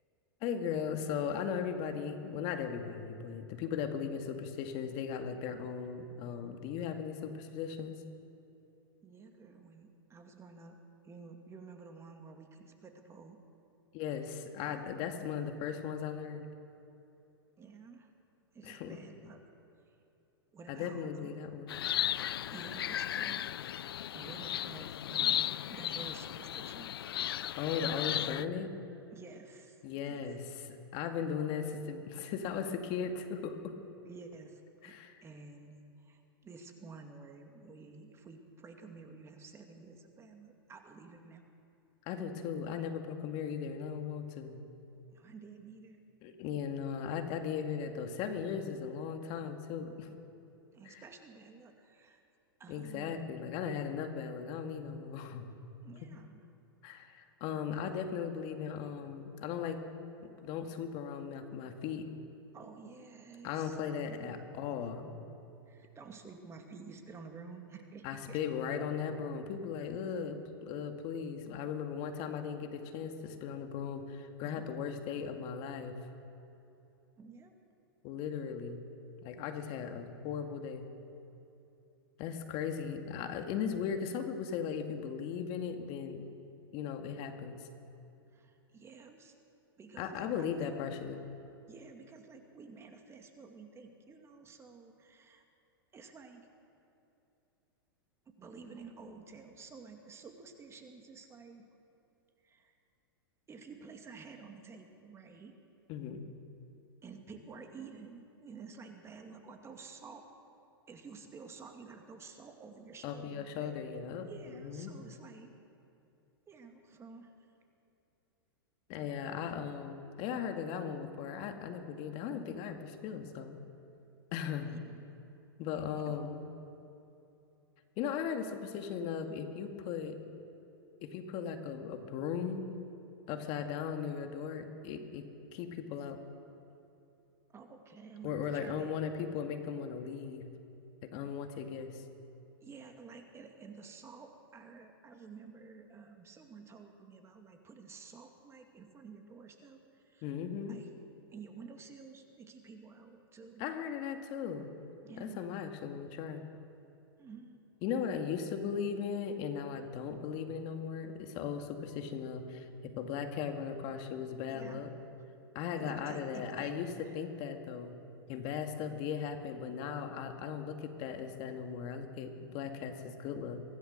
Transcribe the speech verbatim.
Hey girl, so I know everybody, well not everybody, but the people that believe in superstitions, they got like their own. Um, do you have any superstitions? Yeah, girl. When I was growing up, you you remember the one where we couldn't split the pole? Yes, I that's one of the first ones I learned. Yeah, it's just bad luck. What I about definitely um? got one. Yeah, it's true. What about um the hair superstition? Oh, the old burning? Yes, yes, Yes, I've been doing that since the, since I was a kid too. yes. And this one where we, if we break a mirror, you have seven years of bad luck. I believe it now. I do too. I never broke a mirror either, and I don't want to. No, I didn't either. Yeah, no, I, I did hear that though. Seven years is a long time too. Especially bad luck. Um, Exactly. Like I done had enough bad luck. I don't need no more. yeah. Um, I definitely believe in um I don't like don't sweep around my, my feet. Oh I don't play yes. that at all. Don't sleep with my feet. You spit on the ground. I spit right on that broom. People like, uh, uh, please. I remember one time I didn't get the chance to spit on the broom. Girl, I had the worst day of my life. Yeah. Literally. Like I just had a horrible day. That's crazy. I, and it's weird because some people say like if you believe in it, then you know it happens. Yes. Because I, I like I believe that think, partially. yeah, because like we manifest what we think, you know. So it's like believing in old tales. So like the superstitions, it's like if you place a hat on the table, right, Hmm. and people are eating, and it's like bad luck, or throw salt. If you spill salt, you gotta throw salt over your Over shoulder. your shoulder, yeah. Yeah. So Hmm. it's like, yeah. So Yeah, I um, yeah, I heard of that one before. I, I never did that. I don't think I ever spilled so. yeah. But um, you know, I heard a superstition of if you put if you put like a, a broom upside down near your door, it, it keep people out. Oh, okay. I'm Or gonna or like try that. unwanted people and make them want to leave. Like unwanted guests. Yeah, like in, in the salt, I I remember um, someone told me about like putting salt like in front of your door stuff, like Hmm. in your window sills to keep people out too. I heard of that too. Yeah. That's something I actually want to try. Hmm. You know what I used to believe in, and now I don't believe in it no more? It's the old superstition of if a black cat run across you, it's bad Yeah, luck. I had I got used out to of think that. I that. used to think that though, and bad stuff did happen, but now I, I don't look at that as that no more. I look at black cats as good luck.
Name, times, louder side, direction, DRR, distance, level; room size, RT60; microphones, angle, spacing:
voice 1, 0.4-7.9 13.9-16.5 18.6-19.0 20.7-21.7 27.5-28.7 29.8-33.7 34.8-35.1 42.1-44.6 46.2-50.1 50.9-51.0 52.7-55.5 56.8-59.8 60.2-62.1 63.4-65.1 68.0-76.0 78.0-78.8 79.2-80.9 82.2-86.2 86.7-87.6 90.0-91.2 105.9-106.3 113.0-114.9 118.9-123.6 124.3-124.8 125.6-126.5 128.0-130.2 131.0-132.6 133.3-135.3 135.5-136.2 138.2-140.4 141.0-142.0 150.2-150.8 153.6-154.7 155.2-156.4 157.8-164.9 165.5-167.9 168.3-173.6, left 7 dB, 45° left, 5 dB, 2.2 m, -37 dB
voice 2, 9.0-10.8 11.0-13.4 17.6-18.1 18.5-19.4 19.9-20.0 20.5-21.3 22.5-26.9 29.1-29.8 30.0-30.2 34.0-41.4 45.1-46.0 50.7-52.2 52.6-53.2 55.8-56.4 62.5-64.3 65.7-68.4 74.4-74.8 77.2-77.5 88.3-89.3 89.8-90.7 91.7-95.4 95.9-96.4 98.4-101.6 102.4-102.7 103.5-105.5 107.0-110.3 110.9-113.8 114.3-115.5 116.5-117.5 124.7-125.1 126.0-126.2 137.5-138.9 142.6-150.3 150.7-150.9 151.3-153.7 155.0-155.5 157.2-157.6 164.4-164.9 165.8-166.7 167.0-167.1, right 4 dB, 20° right, 4 dB, 2.4 m, -51 dB
sound 1, 21.7-28.4, left 11 dB, 75° left, 0.4 m, -35 dB
24.0 x 16.0 x 6.7 m, 2.9 s
hypercardioid pair, 110°, 13 cm